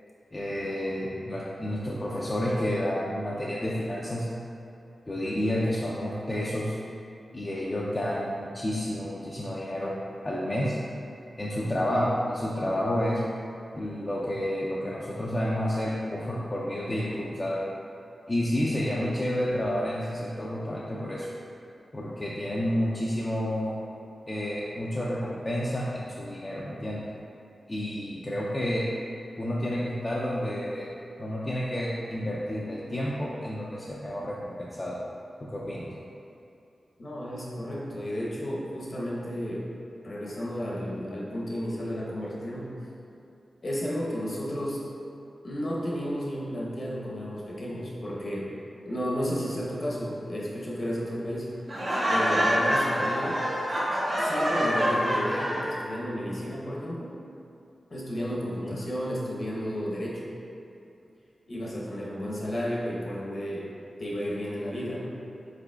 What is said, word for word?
Eh, nues- nuestros profesores que dan materias de finanzas, yo diría que son unos tesos y ellos ganan muchísimo, muchísimo dinero al mes en su trabajo. Y su trabajo es lo que, lo que nosotros sabemos hacer por, por videos de YouTube, ¿sabes? Y sí, sería muy chévere trabajar en ese sector justamente por eso, porque tienen muchísimo, eh, mucha recompensa en su dinero, ¿me entiendes? Y creo que uno tiene que estar donde, uno tiene que invertir el tiempo en donde sea mejor recompensado. ¿Tú qué opinas? No, es correcto. Y de hecho, justamente regresando al, al punto inicial de la conversación, es algo que nosotros no teníamos bien planteado cuando éramos pequeños, porque no, no sé si sea tu caso, escucho que eres de otro país, pero en el caso mío, salgo del colegio igual, estudiando medicina, por ejemplo, estudiando computación, estudiando derecho, ibas a tener un buen salario y por ende te iba a ir bien en la vida, ¿no?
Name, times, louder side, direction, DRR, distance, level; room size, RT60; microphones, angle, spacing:
voice 1, 0.3-4.3 5.1-6.8 7.3-9.9 10.2-10.8 11.4-13.2 13.7-17.6 18.3-21.3 21.9-23.8 24.3-27.1 27.7-28.9 29.4-30.9 31.2-35.0 35.4-35.9 58.6-58.8, left 1 dB, 25° left, -5 dB, 0.4 m, -30 dB
voice 2, 37.0-39.7 40.0-42.8 43.6-44.8 45.4-48.5 48.8-51.6 52.1-53.4 54.2-57.1 57.9-60.3 61.5-63.7 64.0-65.1, equal, 50° left, -5 dB, 0.8 m, -32 dB
Laughter, 51.7-55.7, equal, 45° right, 0.8 m, -26 dB
5.0 x 4.0 x 2.3 m, 2.7 s
wide cardioid pair, 110°, 0 cm